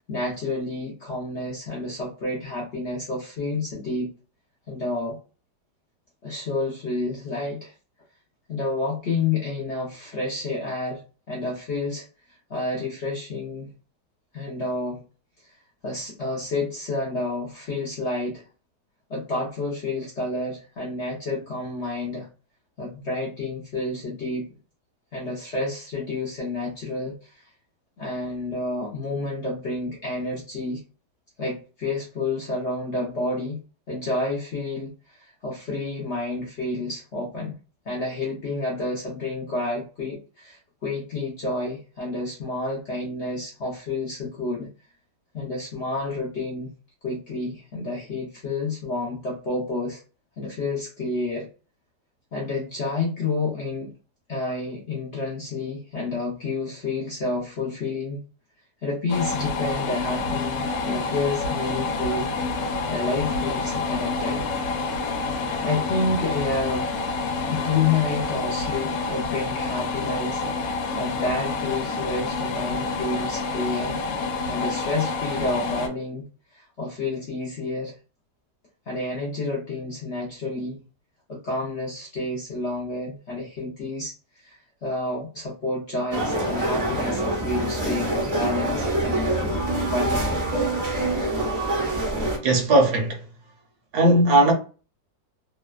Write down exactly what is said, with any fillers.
naturally calmness and separate happiness or feels deep and uh, a soul feels light and uh, walking in a fresh air and uh, feels uh, refreshing and uh, uh, uh, sits and uh, feels light a thoughtful feels color and nature calm mind a brightening feels deep and a stress reduce a natural and uh, movement uh, bring energy like peaceful surround the body a joy feel a free mind feels open and a helping others uh, bring qui- qui- quickly joy and a small kindness of feels good and a small routine quickly and the heat feels warmth the purpose and feels clear and the joy grow in uh, intensely and uh, gives feels of fulfilling and a peace depend the happy and a feels meaningful the life feels connected. I think a good night or sleep will bring happiness and bad feels rest mind feels clear and the stress feel of morning or feels easier and energy routines naturally a calmness stays longer and a healthy uh, support choice and happiness of feels stay a balance and healthy. What do you say? Yes, perfect. And another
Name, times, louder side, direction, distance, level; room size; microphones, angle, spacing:
voice 1, 0.1-4.1 4.7-5.2 6.2-7.7 8.5-11.0 11.3-12.1 12.5-13.7 14.3-15.0 15.4-15.5 15.8-18.4 19.1-22.3 22.8-24.5 25.1-27.5 28.0-30.8 31.4-37.5 37.9-44.7 45.3-46.7 47.0-50.0 50.4-51.5 52.3-53.9 54.3-58.2 58.8-62.3 62.9-64.5 65.6-66.9 67.5-74.0 74.5-76.3 76.5-77.9 78.9-80.8 81.3-89.6 89.9-90.4, left 3 dB, 60° left, 0.8 m, -29 dB
sound 1, 59.1-75.9, left 3 dB, 85° left, 1.3 m, -28 dB
sound 2, 86.1-92.4, right 1 dB, 25° right, 0.4 m, -25 dB
voice 2, 92.4-93.2 93.9-94.5, right 1 dB, 65° right, 1.1 m, -18 dB
3.1 x 2.2 x 2.2 m
omnidirectional pair, 1.9 m